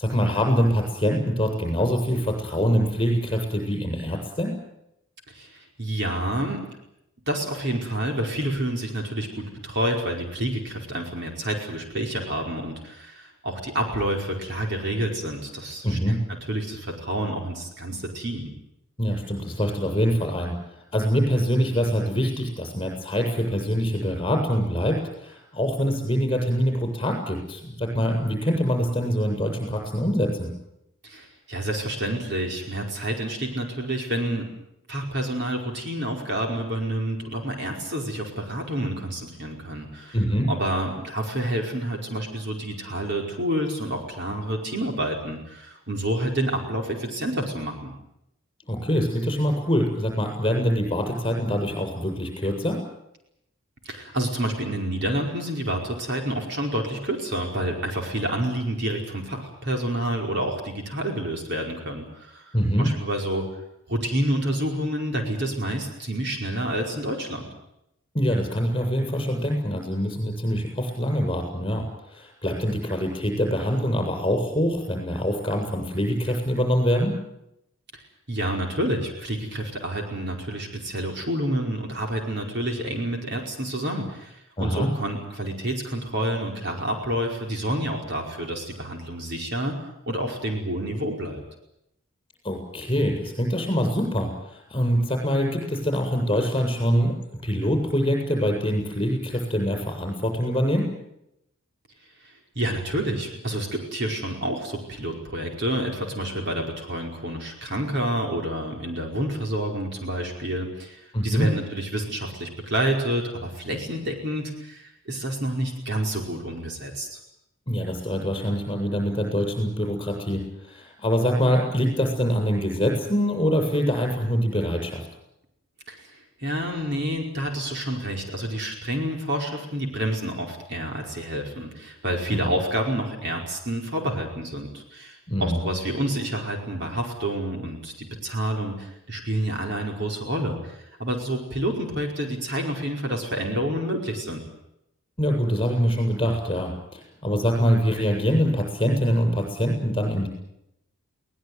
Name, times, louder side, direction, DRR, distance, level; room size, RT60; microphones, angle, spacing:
voice 1, 0.0-4.5 15.8-16.2 19.0-30.5 40.1-40.5 48.7-52.8 62.5-62.9 68.1-71.8 72.1-77.2 84.6-84.9 92.4-100.9 111.1-111.5 117.7-125.1 132.3-132.5 135.3-135.6 145.2-150.3, equal, 25° left, 3 dB, 7.6 m, -24 dB
voice 2, 5.3-6.7 7.3-16.1 16.5-18.5 31.0-34.5 34.9-40.2 40.5-47.9 53.8-62.5 62.8-63.5 63.9-67.4 78.3-89.7 90.1-91.4 102.2-117.2 125.9-144.4, right 1 dB, 50° right, 1 dB, 5.0 m, -28 dB
22.5 x 19.0 x 9.6 m, 0.82 s
head